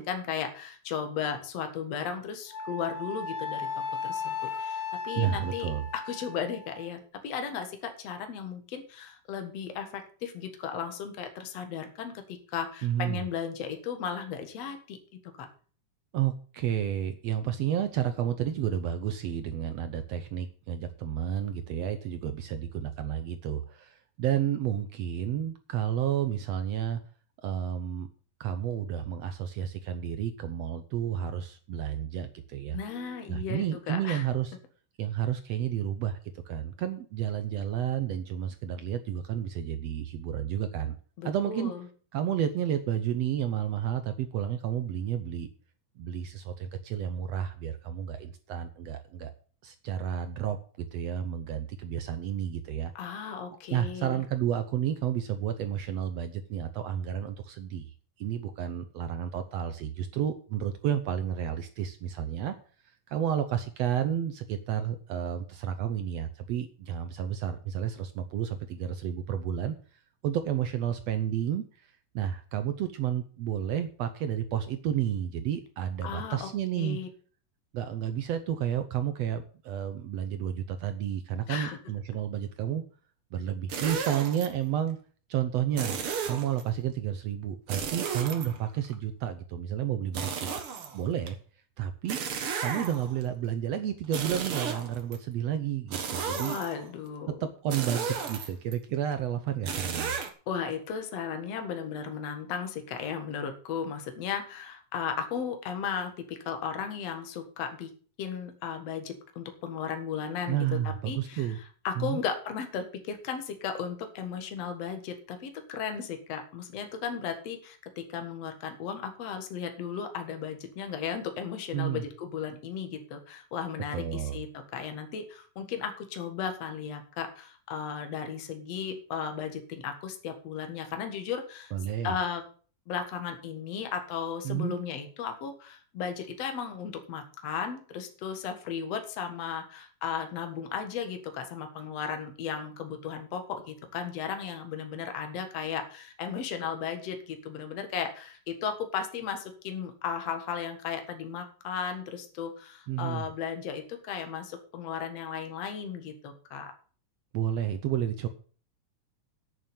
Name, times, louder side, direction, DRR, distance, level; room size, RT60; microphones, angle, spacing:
voice 1, 0.0-3.7 4.0-15.0 15.4-15.5 32.7-34.3 41.2-41.8 53.0-54.2 76.0-77.1 81.5-81.8 96.3-97.4 100.5-107.9 108.2-111.5 111.8-131.7 132.0-132.4 132.9-156.7, left 7 dB, 55° left, 6 dB, 2.5 m, -35 dB
Wind instrument woodwind instrument, 2.5-6.9, left 5 dB, 85° left, 4.0 m, -36 dB
voice 2, 5.2-5.9 12.8-13.2 16.1-27.0 27.4-28.1 28.4-32.8 33.3-34.5 35.0-36.2 36.4-41.0 41.2-41.7 42.1-45.5 46.0-49.3 49.6-52.9 53.7-62.5 63.1-69.7 70.2-71.6 72.1-77.0 77.7-82.8 83.3-85.0 85.3-86.0 86.3-90.6 90.9-91.4 91.8-92.2 92.6-96.6 97.3-100.2 110.5-111.6 112.0-112.2 121.7-122.0 123.9-124.4 131.7-132.1 134.4-134.8 152.9-153.3 157.3-158.3, right 10 dB, 75° right, 9 dB, 1.5 m, -31 dB
sound 1, 83.7-84.5 85.8-86.6 87.7-88.9 90.1-91.3 92.1-93.2 94.0-95.2 95.9-96.9 97.7-98.7 99.6-100.3, right 6 dB, 50° right, 1.9 m, -34 dB
9.2 x 6.9 x 8.7 m, 0.41 s
omnidirectional pair, 3.9 m